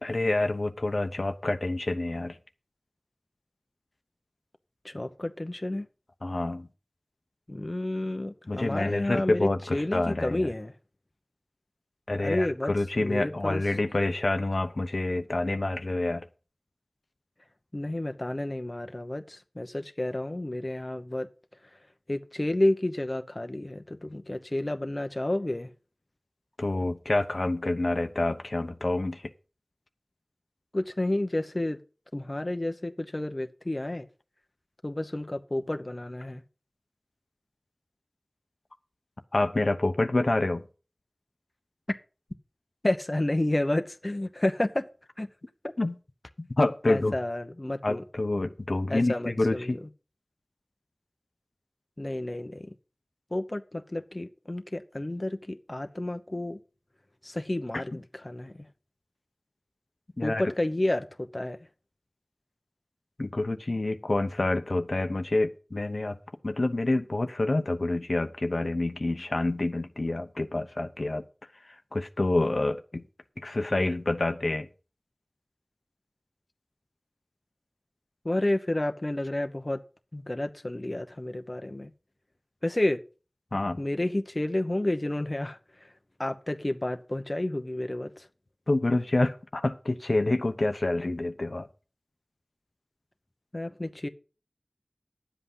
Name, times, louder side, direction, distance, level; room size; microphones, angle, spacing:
voice 1, 0.0-2.4 6.2-6.7 8.5-10.5 12.1-16.3 26.6-29.2 39.3-40.7 45.8-46.0 46.4-47.1 47.8-49.8 57.7-58.0 60.2-60.4 63.2-66.2 66.4-71.2 71.9-73.0 73.4-74.7 83.5-83.8 88.7-91.7, left 2 dB, 65° left, 0.9 m, -27 dB
voice 2, 4.8-5.9 7.5-10.7 12.2-12.7 13.0-13.6 17.7-21.3 22.1-25.7 30.7-31.8 32.1-34.1 34.8-36.4 42.8-44.9 45.2-45.3 46.9-48.0 48.9-49.7 52.0-52.7 53.3-56.6 57.2-58.5 60.2-61.6 78.2-79.8 80.1-81.9 82.6-83.0 83.8-85.6 86.2-88.2 93.5-94.1, left 1 dB, 40° left, 0.9 m, -30 dB
11.5 x 8.0 x 5.6 m
wide cardioid pair, 40°, 0 cm